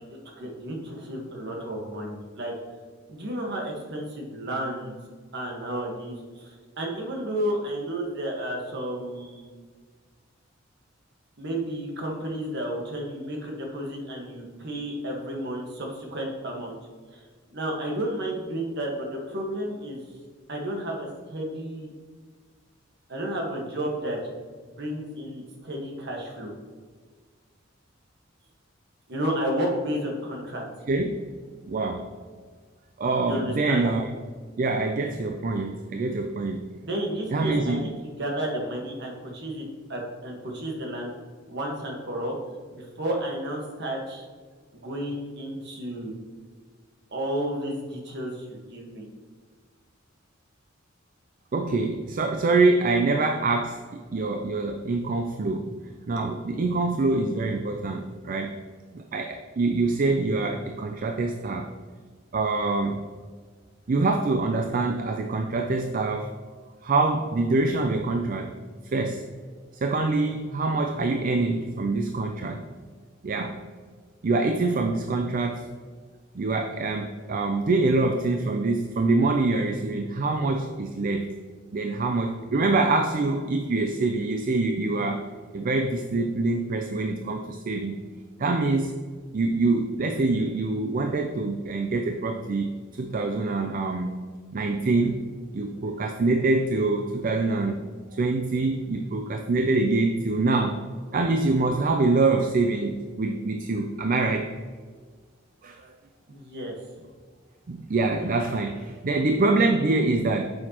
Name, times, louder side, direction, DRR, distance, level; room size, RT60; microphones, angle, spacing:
voice 1, 0.4-2.5 3.1-5.0 5.3-9.5 11.4-16.7 17.1-17.2 17.5-20.0 20.5-21.9 23.1-24.2 24.7-26.5 29.1-30.6 33.2-33.9 36.8-41.1 41.5-42.4 42.7-44.3 44.7-46.2 47.1-49.1 57.0-57.1 106.3-106.7, right 1 dB, 60° right, 0 dB, 1.5 m, -32 dB
voice 2, 30.9-31.2 31.7-32.1 33.0-34.1 34.6-36.7 37.3-37.8 51.5-55.7 56.1-58.6 58.9-61.7 62.3-63.0 63.9-66.3 66.8-68.5 68.9-69.3 69.8-72.6 73.2-73.6 74.2-75.6 76.3-81.3 81.7-85.2 85.5-88.0 88.4-88.9 89.3-92.7 92.9-94.2 94.5-95.2 95.5-97.8 98.1-100.8 101.1-104.5 105.6-105.9 107.7-110.5, right 3 dB, 45° right, 5 dB, 0.4 m, -25 dB
8.7 x 6.4 x 2.9 m, 1.6 s
head